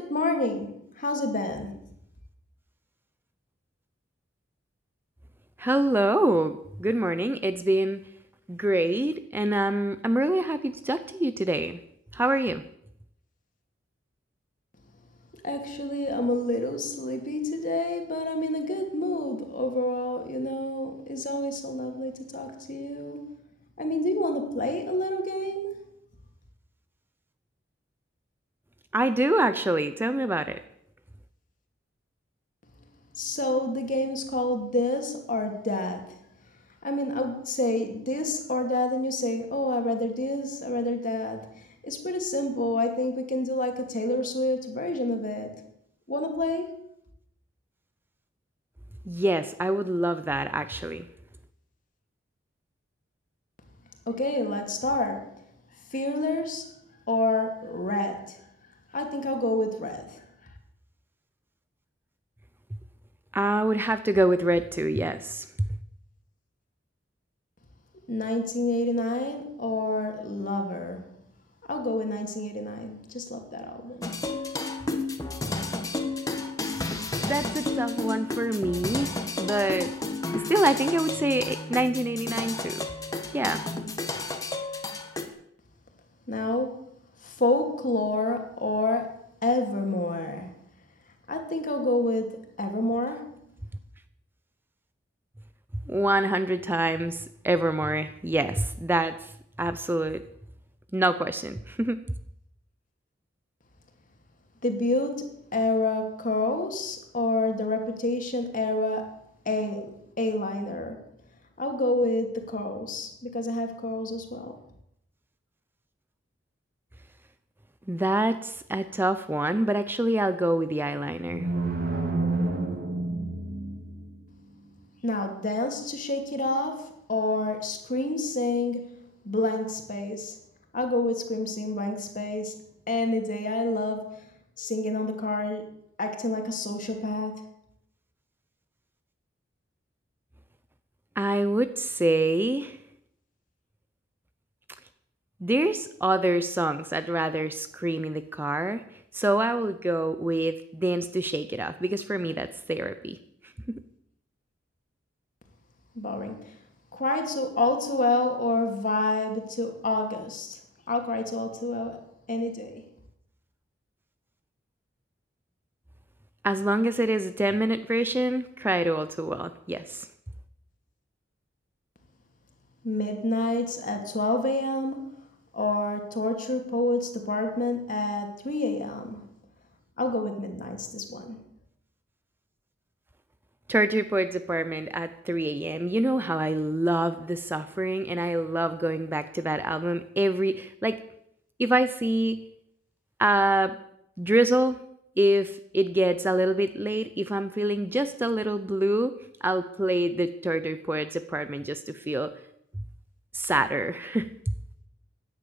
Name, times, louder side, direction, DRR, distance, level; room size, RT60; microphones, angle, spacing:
voice 1, 0.0-1.8 15.4-23.2 23.8-25.7 33.2-36.2 36.8-41.5 41.8-45.6 46.1-46.7 54.1-55.3 55.9-56.7 57.1-58.4 58.9-60.2 68.1-71.1 71.7-74.1 86.3-86.9 87.2-89.1 89.4-90.5 91.3-93.3 104.6-109.1 109.5-111.0 111.6-114.6 125.0-129.0 129.2-130.4 130.7-132.6 132.9-134.2 134.6-135.6 136.0-137.4 155.9-156.5 156.9-160.6 160.9-162.8 172.8-175.2 175.5-179.2 180.0-181.4, left 2 dB, 45° left, 5 dB, 2.6 m, -28 dB
voice 2, 5.6-8.0 8.5-11.8 12.1-12.6 28.9-30.6 49.1-51.1 63.3-65.7 77.2-79.9 80.3-82.9 83.3-83.6 95.9-99.3 99.6-100.2 100.9-102.0 117.9-121.5 141.2-142.8 145.4-148.8 149.1-153.2 153.7-153.8 166.4-170.1 183.7-191.0 191.6-192.4 193.2-193.8 194.2-194.8 195.2-199.1 199.4-202.3 203.3-204.3, right 1 dB, 10° right, 12 dB, 0.6 m, -26 dB
sound 1, 74.0-85.3, left 2 dB, 20° left, 1.5 m, -32 dB
sound 2, 121.2-124.2, right 2 dB, 55° right, 2.8 m, -29 dB
16.0 x 10.5 x 7.0 m, 0.73 s
head